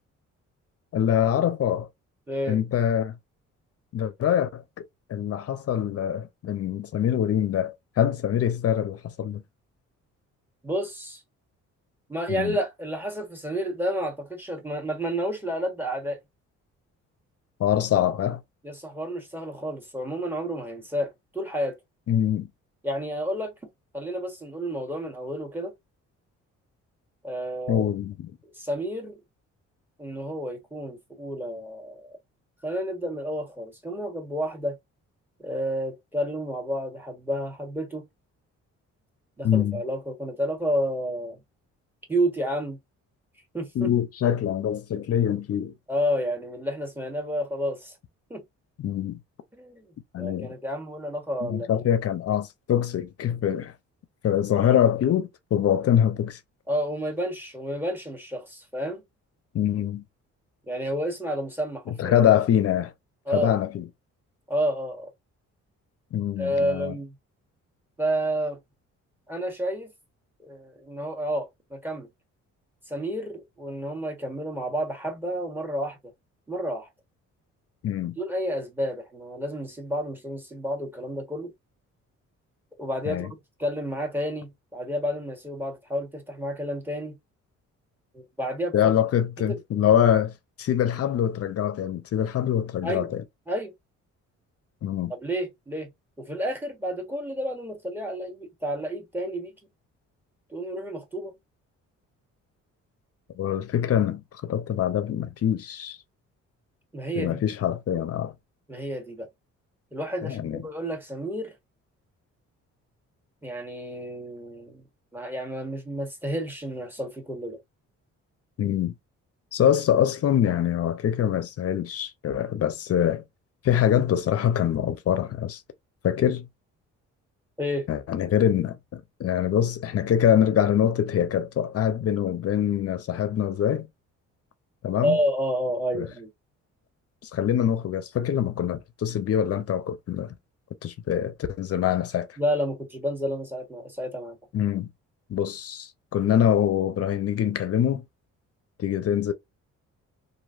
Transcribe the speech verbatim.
اللي أعرفه، ايه. أنت برأيك اللي حصل من سمير وريم ده، هل سمير يستاهل اللي حصل له؟ بص، ما يعني مم. لا، اللي حصل في سمير ده ما اعتقدش، ما ما اتمناهوش لألد اعدائي. حوار صعب ها؟ يس، حوار مش سهل خالص، وعموما عمره ما هينساه طول حياته. مم. يعني اقول لك، خلينا بس نقول الموضوع من اوله كده. آه هو- سمير، ان هو يكون في اولى، خلينا نبدا من الاول خالص. كان معجب بواحده، آه، اتكلموا مع بعض، حبها، حبته، دخلوا في مم. علاقه، كانت علاقه كيوت يا عم. كيوت شكلا، بس شكليا كيوت. اه يعني من اللي احنا سمعناه بقى خلاص. مم. يعني كانت يا عم بقول علاقه من لذيذه. خلفية كان اه توكسيك، في في ظاهرها كيوت، في باطنها توكسيك. اه، وما يبانش وما يبانش من الشخص، فاهم؟ مم. يعني هو اسم على مسمى حرفيا. اتخدع فينا، اه خدعنا فيه. اه اه مم. آه. آم، فانا شايف آه، ان هو اه نكمل سمير، وان هم يكملوا مع بعض حبه، ومره واحده، مره واحده، مم. بدون اي اسباب، احنا لازم نسيب بعض، مش لازم نسيب بعض، والكلام ده كله. وبعديها أي. تقعد تتكلم معاه تاني، بعديها بعد ما يسيبوا بعض تحاول تفتح معاه كلام تاني، وبعديها دي بفتره علاقة بت- اللي هو تسيب الحبل وترجعه تاني، تسيب الحبل وترجعه ايوه، تاني. ايوه. مم. طب ليه ليه وفي الاخر بعد كل ده، بعد ما تخليه على تعلقيه تاني بيكي، تقومي روحي مخطوبه. والفكرة إنك اتخطبت بعدها مفيش، ما هي دي مفيش حرفيا اه. ما هي دي بقى. الواحد عشان كده يعني بيقول لك سمير، يعني ما يعني ما مش ما تستاهلش انه يحصل فيه كل ده. مم. صاص أصلا، يعني هو كيكة ما يستاهلش، بس في حاجات بصراحة كان مقفرة يا اسطى، فاكر؟ ايه. يعني غير إن، يعني بص إحنا كيكة نرجع لنقطة، هي كانت وقعت بينه وبين صاحبنا إزاي؟ تمام؟ اه اه اه ايوه ايوه. بس خلينا نخرج، بس فاكر لما كنا بنتصل بيه، ولا أنت ما كنت كنتش بتنزل معانا ساعتها؟ لا لا، ما كنتش بنزل انا ساعتها ساعتها معاك. مم. بص، كنا أنا وإبراهيم نيجي نكلمه، تيجي تنزل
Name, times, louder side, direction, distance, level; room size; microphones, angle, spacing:
voice 1, 0.9-1.9 2.5-3.2 3.9-9.4 12.3-12.6 17.6-18.4 22.1-22.5 27.7-28.3 39.4-39.8 43.8-45.7 48.8-49.2 50.1-50.5 51.4-53.7 54.2-56.4 59.5-60.0 61.9-62.9 63.3-63.8 66.1-66.9 77.8-78.2 83.1-83.3 88.7-90.3 90.6-93.2 94.8-95.1 103.4-106.0 107.2-108.3 110.2-110.6 118.6-118.9 119.5-123.2 123.6-125.6 126.0-126.5 127.9-133.9 134.8-135.2 135.9-136.1 137.2-140.3 140.8-142.3 144.5-144.9 145.3-148.0 148.8-149.3, left 10 dB, 55° left, 0.6 m, -24 dB
voice 2, 2.3-2.6 10.6-11.2 12.1-16.2 18.6-21.8 22.8-23.5 23.9-25.7 27.2-27.8 28.5-29.2 30.0-32.1 32.6-34.8 35.4-38.1 39.4-41.4 42.1-42.8 43.5-43.9 45.9-48.0 48.3-48.4 49.5-49.9 50.2-51.8 56.7-59.0 60.7-62.1 63.3-63.5 64.5-65.1 66.4-67.1 68.0-68.6 69.3-69.9 70.4-72.1 72.9-76.0 76.5-76.9 78.2-81.5 82.8-87.2 88.1-88.7 89.5-89.6 92.8-93.2 93.5-93.7 95.2-95.9 96.2-99.5 100.5-101.3 106.9-107.4 108.7-109.3 109.9-111.5 113.4-114.8 115.1-117.6 127.6-127.9 135.0-136.3 142.4-144.4, equal, 5° right, 1.4 m, -30 dB
3.1 x 2.6 x 2.5 m
cardioid pair, 90°, 30 cm